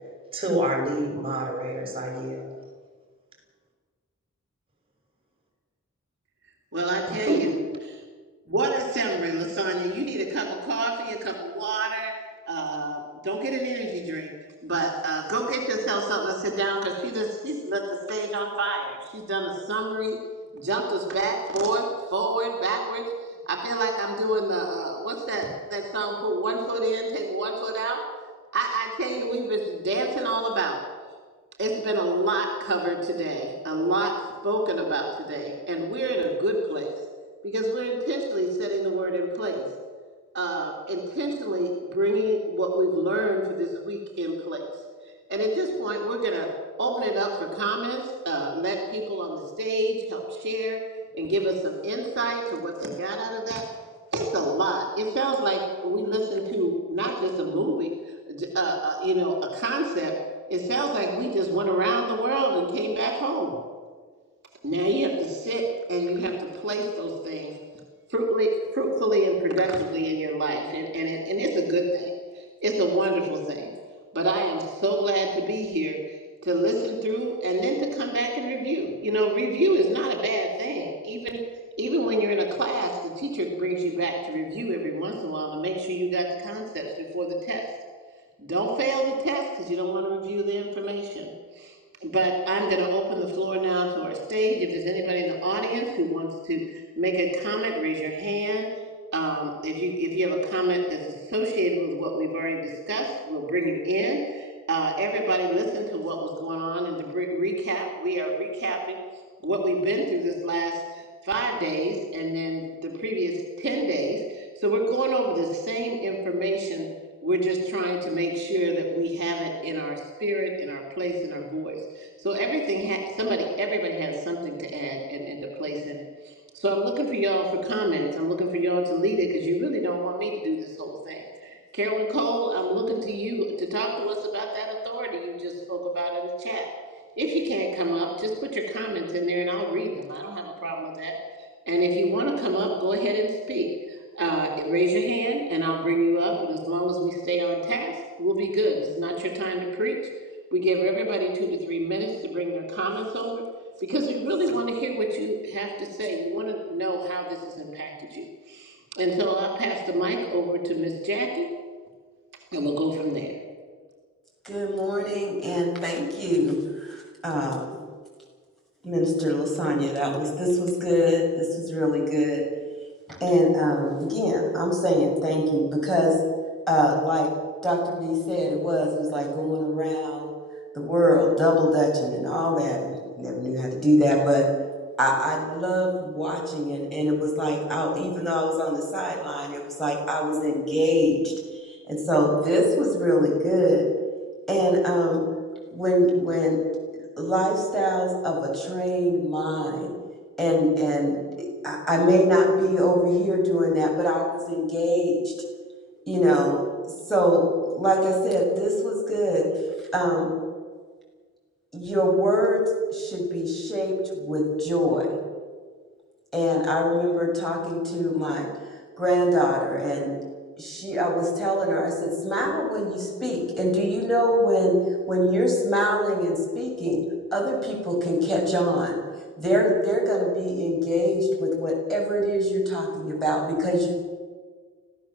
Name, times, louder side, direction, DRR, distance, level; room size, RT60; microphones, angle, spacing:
voice 1, 0.3-2.6 7.1-7.4, right 1 dB, 25° right, 2 dB, 6.0 m, -27 dB
voice 2, 6.7-7.5 7.8-8.0 8.5-12.1 12.5-14.3 14.6-20.2 20.5-28.0 28.5-30.8 31.6-36.9 37.4-39.7 40.3-44.6 45.3-46.5 46.8-50.8 51.1-53.6 54.1-60.1 60.5-63.5 64.6-67.6 68.1-73.7 74.1-81.4 81.8-87.7 88.4-98.7 99.1-109.0 109.4-116.9 117.2-136.7 137.2-150.0 150.5-153.4 153.8-161.5 162.5-163.4, right 1 dB, 50° right, 0 dB, 3.1 m, -27 dB
voice 3, 164.4-167.8 168.8-172.4 173.1-176.2 176.7-177.3 177.6-180.3 180.7-184.5 185.0-191.2 191.6-193.8 194.5-195.2 195.7-196.6 197.2-199.9 200.4-205.3 206.1-207.4 207.7-209.4 209.9-210.3 211.7-212.6 212.9-215.2 216.3-218.5 219.0-220.1 220.6-224.7 225.1-227.0 227.3-229.0 229.4-233.9, equal, ahead, -2 dB, 7.3 m, -23 dB
25.5 x 16.5 x 7.6 m, 1.5 s
head